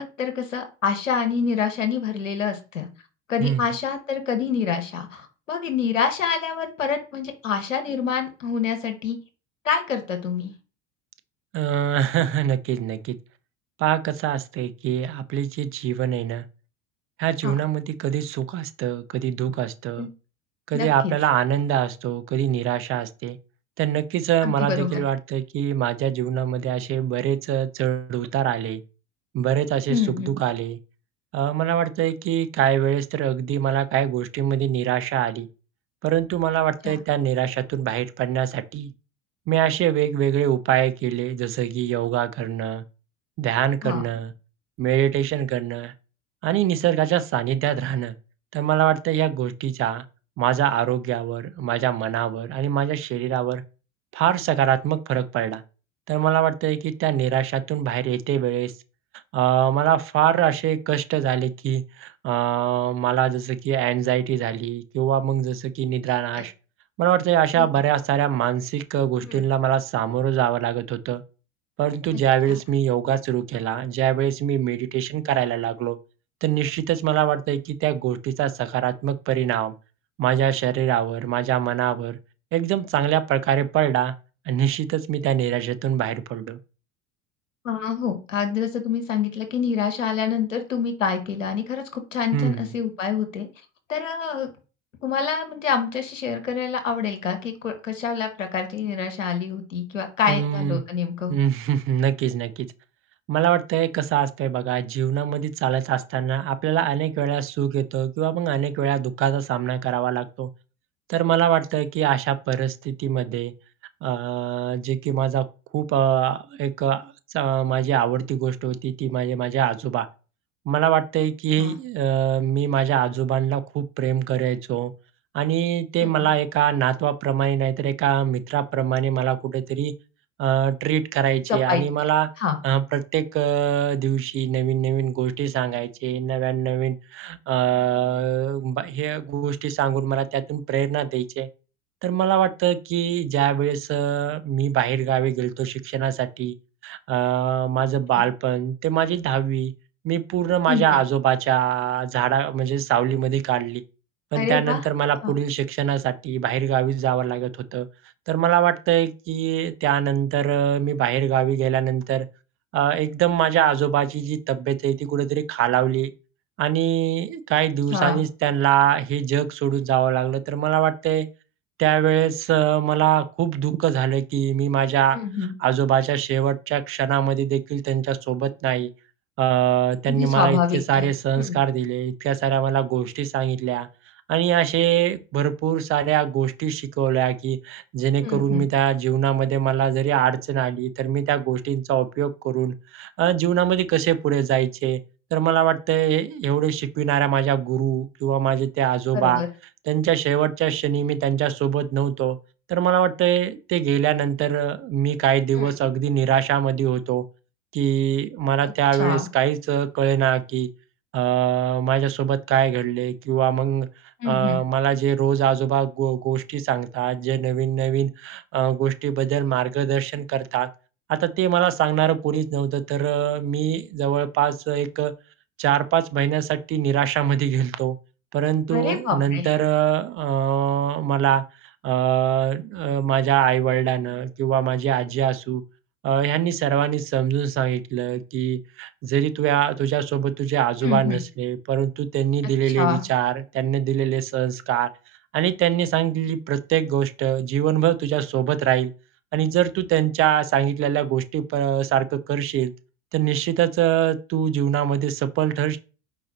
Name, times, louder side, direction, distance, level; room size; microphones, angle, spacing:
voice 1, 0.0-2.9 3.3-9.2 9.6-10.5 17.4-17.6 20.0-20.1 20.7-21.1 24.4-25.0 29.9-30.3 36.8-37.0 43.8-44.0 66.3-66.4 67.6-67.7 69.2-69.4 72.5-72.6 87.6-93.5 93.9-94.5 95.0-101.3 121.6-121.8 126.0-126.3 131.5-131.8 132.4-132.6 148.2-148.3 150.7-151.0 154.3-154.8 155.2-155.3 167.9-168.2 175.1-175.5 180.1-181.1 181.4-181.6 188.2-188.6 199.1-199.5 205.6-205.7 209.0-209.3 214.2-214.6 228.7-229.5 240.8-241.2 242.8-243.0, left 7 dB, 85° left, 1.1 m, -26 dB
voice 2, 11.5-13.2 13.8-16.4 17.2-20.1 20.7-23.4 23.8-28.8 29.3-30.8 31.3-35.5 36.0-38.9 39.5-42.8 43.4-44.3 44.8-45.9 46.4-48.1 48.5-50.0 50.4-53.6 54.1-55.6 56.1-58.7 59.3-66.5 67.0-71.2 71.8-76.0 76.4-79.7 80.2-82.2 82.5-84.1 84.5-86.6 92.3-92.6 100.3-100.8 101.3-102.7 103.3-110.5 111.1-113.5 114.0-115.5 115.7-120.1 120.7-124.9 125.3-129.9 130.4-132.3 132.6-141.5 142.0-146.5 146.8-149.7 150.0-153.8 154.3-157.9 158.3-162.3 162.7-166.1 166.6-171.3 171.8-175.2 175.6-178.9 179.4-183.9 184.3-195.0 195.3-199.4 199.9-202.4 202.7-207.2 207.7-210.7 211.1-213.9 214.3-220.7 221.1-225.1 225.6-228.0 228.3-231.4 231.8-235.6 236.0-244.9 245.3-248.9 249.3-252.7 253.1-255.8, right 11 dB, 35° right, 0.6 m, -23 dB
4.7 x 4.0 x 2.8 m
hypercardioid pair, 75°, 37 cm